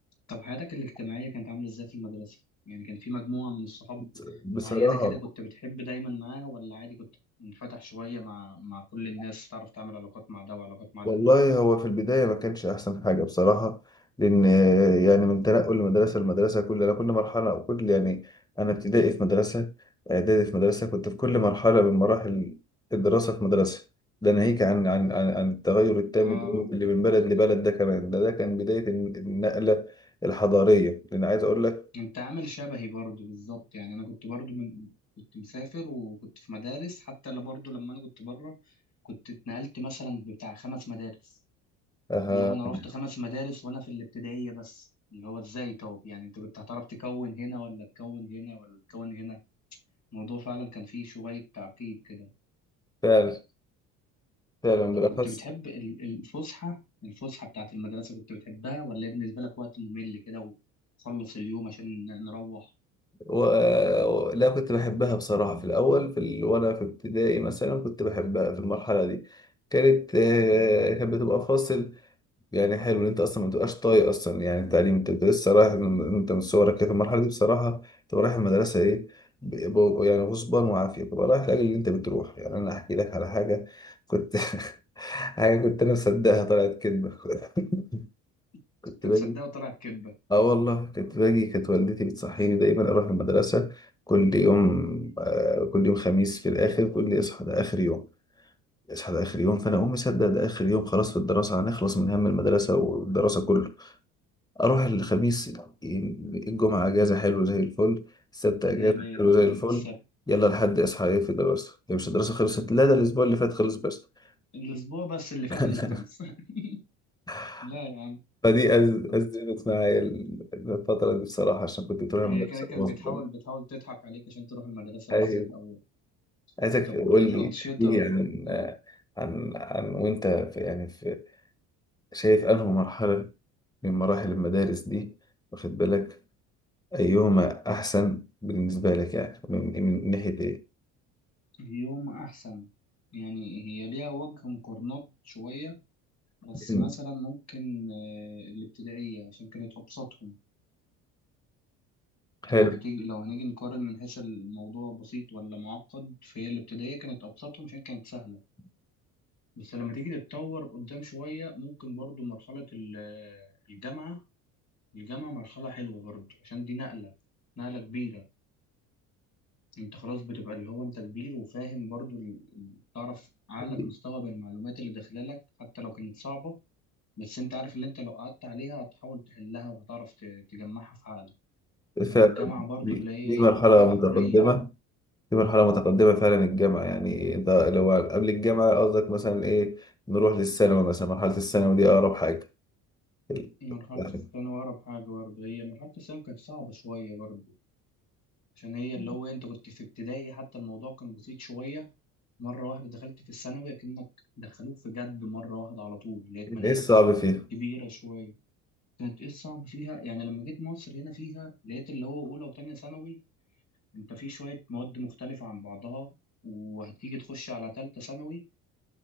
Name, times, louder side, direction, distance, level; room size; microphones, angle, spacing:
voice 1, 0.3-2.4 2.6-7.1 7.4-11.2 26.2-26.7 31.9-34.9 35.3-38.7 39.0-41.3 42.3-49.4 50.1-52.3 54.9-60.5 61.0-62.7 89.0-90.1 108.7-109.2 109.5-110.0 114.5-116.8 117.6-118.2 119.1-119.2 122.2-125.8 126.8-128.1 128.4-128.7 141.6-142.7 143.1-145.8 146.4-150.3 152.4-158.4 159.6-164.2 164.9-167.1 167.6-168.2 169.8-176.6 177.2-181.3 182.1-184.5 193.6-197.4 198.6-201.9 202.4-204.1 204.4-206.8 207.5-208.3 209.0-213.2 213.9-216.1 216.4-218.4, left 2 dB, 40° left, 5.0 m, -38 dB
voice 2, 4.4-5.1 11.0-13.8 14.2-18.2 18.6-19.7 20.1-22.6 22.9-23.8 24.2-29.9 30.2-31.8 42.1-42.8 53.0-53.4 54.6-55.2 63.3-69.2 69.7-71.9 72.5-77.8 78.1-79.1 79.4-88.0 88.8-89.3 90.3-93.7 94.1-98.1 98.9-103.9 104.6-108.1 108.4-109.9 110.3-114.0 115.5-115.9 117.3-117.7 118.4-122.5 122.8-123.2 125.1-125.5 126.6-127.5 127.8-128.7 129.2-131.2 132.1-133.3 133.8-135.1 135.5-136.2 136.9-140.6 146.5-146.9 152.4-152.8 173.7-173.9 182.0-182.4 182.8-184.7 185.3-189.8 190.1-192.4 193.3-193.5 194.0-194.2 206.5-207.5, left 1 dB, 10° left, 1.6 m, -24 dB
11.5 x 6.9 x 2.2 m
supercardioid pair, 70°, 41 cm